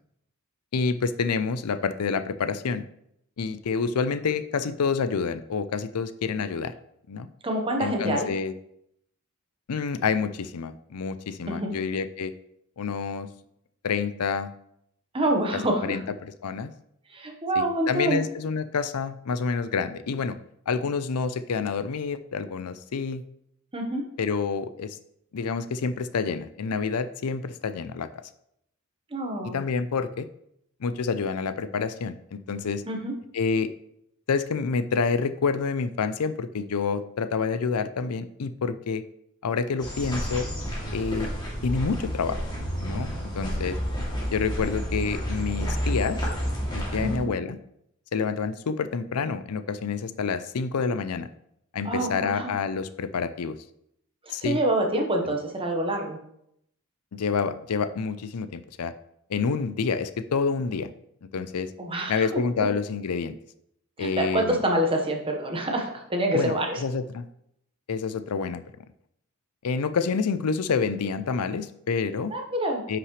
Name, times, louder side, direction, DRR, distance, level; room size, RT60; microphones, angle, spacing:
voice 1, 0.7-2.8 3.4-6.7 7.1-7.3 7.8-8.5 9.7-12.3 12.8-13.3 13.8-14.5 15.8-16.7 17.6-20.4 20.7-23.2 24.2-25.0 25.3-28.1 29.5-30.3 30.8-32.8 33.3-33.7 34.3-39.0 39.4-40.5 40.9-41.3 41.6-42.4 42.8-43.8 44.3-46.2 46.7-47.6 48.1-51.3 51.7-53.6 54.3-54.6 57.1-58.9 59.3-60.9 61.3-61.7 62.1-63.3 64.0-64.6 66.3-66.6 66.8-67.2 67.9-68.6 69.6-72.3 72.9-73.0, left 5 dB, 80° left, 12 dB, 0.5 m, -28 dB
voice 2, 7.4-8.3 11.4-11.8 15.1-16.0 17.1-18.2 23.7-24.1 29.1-29.6 32.9-33.1 47.0-47.3 51.8-52.5 54.2-56.2 61.8-62.3 64.0-66.8 72.3-72.8, right 1 dB, 25° right, 2 dB, 1.2 m, -26 dB
sound 1, 39.8-47.2, equal, 20° left, 2.6 m, -30 dB
9.8 x 5.9 x 3.2 m, 0.74 s
head